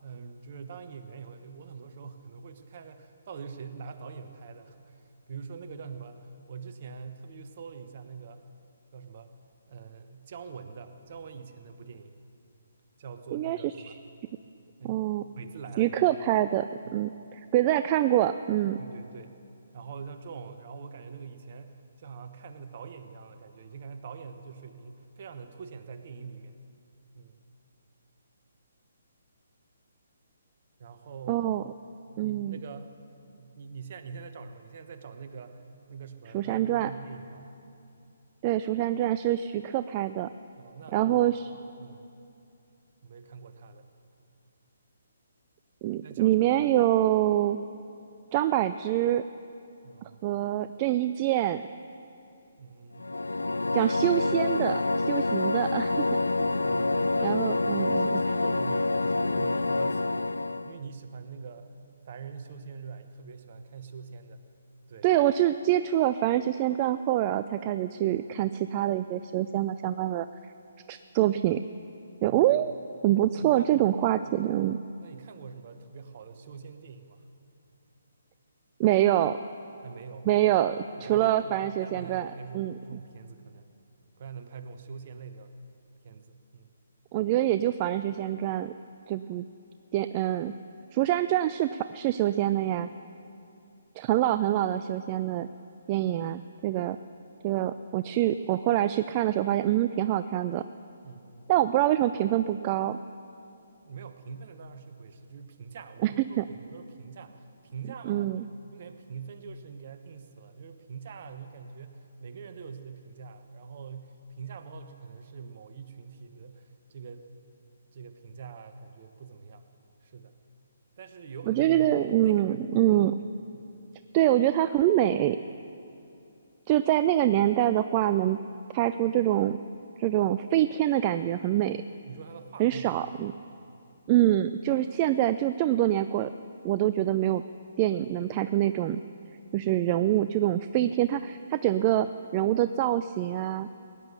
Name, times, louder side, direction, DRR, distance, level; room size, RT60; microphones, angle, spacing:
voice 1, 0.0-5.0 5.3-8.4 8.9-9.3 9.7-12.2 13.0-14.0 14.8-15.1 15.4-16.1 16.8-17.0 18.8-19.4 19.7-26.5 27.1-27.4 30.8-31.5 32.1-32.9 33.3-35.6 35.9-37.5 40.6-41.2 41.8-42.1 43.0-43.9 45.9-46.7 49.8-50.2 52.6-53.2 56.6-60.3 60.6-61.7 62.0-64.4 64.9-65.1 72.3-72.6 73.3-73.9 75.0-77.2 79.8-80.3 80.9-83.6 84.2-85.5 86.0-86.7 101.0-101.5 103.8-106.2 106.5-107.4 107.7-108.3 108.7-117.3 117.9-119.7 120.0-120.3 121.0-121.9 122.2-123.0 123.5-123.6 132.0-133.0, right 5 dB, 50° right, 8 dB, 1.1 m, -44 dB
voice 2, 13.3-13.9 14.8-15.2 15.8-16.7 16.9-18.8 31.3-31.6 32.2-32.6 36.3-36.9 38.4-40.3 40.9-41.5 45.8-47.6 48.3-49.2 50.2-51.6 53.7-54.8 55.1-56.1 57.2-58.2 65.0-70.3 70.9-71.6 72.2-72.7 73.0-74.8 78.8-79.4 80.3-82.8 87.1-88.7 89.1-89.5 89.9-90.5 90.9-92.9 94.0-95.5 95.9-97.0 97.4-100.6 101.5-103.0 106.0-106.1 106.4-106.5 108.1-108.4 121.5-123.2 124.1-125.4 126.7-128.4 128.7-129.6 130.0-131.8 132.6-133.3 134.1-136.3 136.6-137.4 137.8-139.0 139.5-142.1 142.3-143.7, right 13 dB, 30° right, 12 dB, 0.3 m, -25 dB
sound 1, 53.0-60.8, left 2 dB, 85° left, 0.3 m, -27 dB
17.0 x 10.0 x 6.8 m, 2.7 s
figure-of-eight pair, 140°, 0 cm